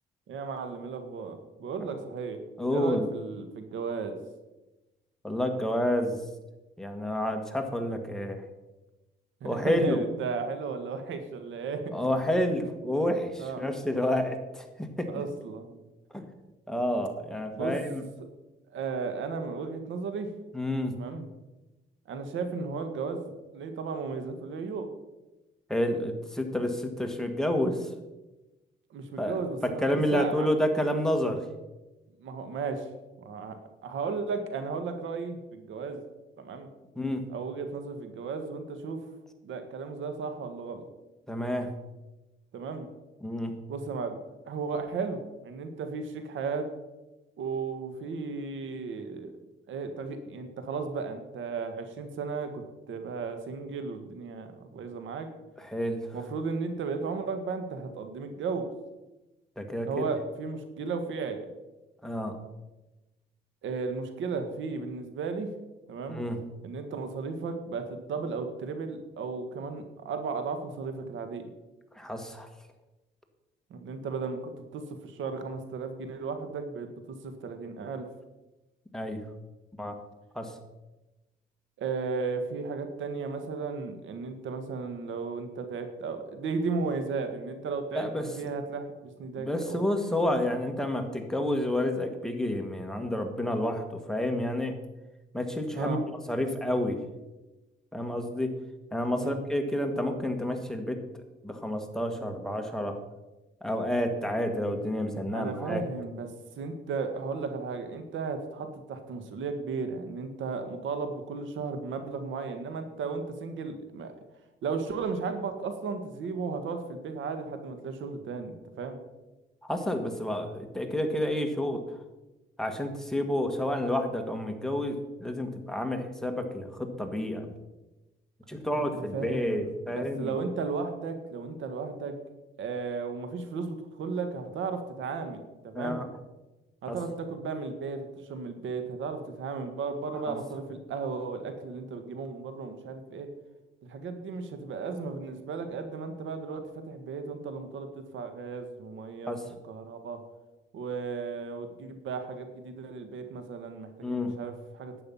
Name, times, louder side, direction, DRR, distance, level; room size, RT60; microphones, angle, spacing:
voice 1, 0.3-2.4 2.7-4.2 9.4-12.0 13.4-13.6 15.1-15.8 17.6-17.7 18.2-18.3 18.7-20.3 21.0-21.3 22.1-24.9 28.9-30.5 32.2-32.9 33.2-36.0 36.4-36.7 37.3-39.0 39.4-40.9 42.5-42.9 43.7-44.2 44.4-46.7 47.4-49.4 49.7-55.3 56.1-58.7 59.8-61.5 63.6-65.5 65.9-66.2 66.6-71.5 73.7-78.1 81.8-88.1 88.4-89.8 95.7-96.0 99.2-99.4 105.3-106.3 106.6-114.1 114.6-119.0 128.9-132.2 132.6-136.0 136.8-143.3 143.8-150.2 150.7-154.9, right 4 dB, 75° right, 8 dB, 1.6 m, -35 dB
voice 2, 2.6-3.1 5.2-6.2 6.8-8.4 9.4-10.0 11.9-15.1 16.1-16.3 16.7-18.0 20.5-21.0 25.7-27.9 29.2-31.4 37.0-37.2 41.3-41.7 43.2-43.6 55.6-56.1 59.6-59.9 62.0-62.4 66.1-66.4 72.0-72.5 78.9-79.2 79.8-80.0 80.4-80.6 87.9-88.2 89.4-94.7 95.3-96.0 96.3-97.0 97.9-98.6 98.9-103.0 103.6-105.8 119.6-121.8 122.6-127.5 128.5-130.3 135.7-136.1 136.9-137.0 140.3-140.4 149.3-149.4 154.0-154.4, left 1 dB, 5° left, 4 dB, 1.8 m, -29 dB
11.5 x 9.2 x 5.6 m, 1.1 s
cardioid pair, 90°, 20 cm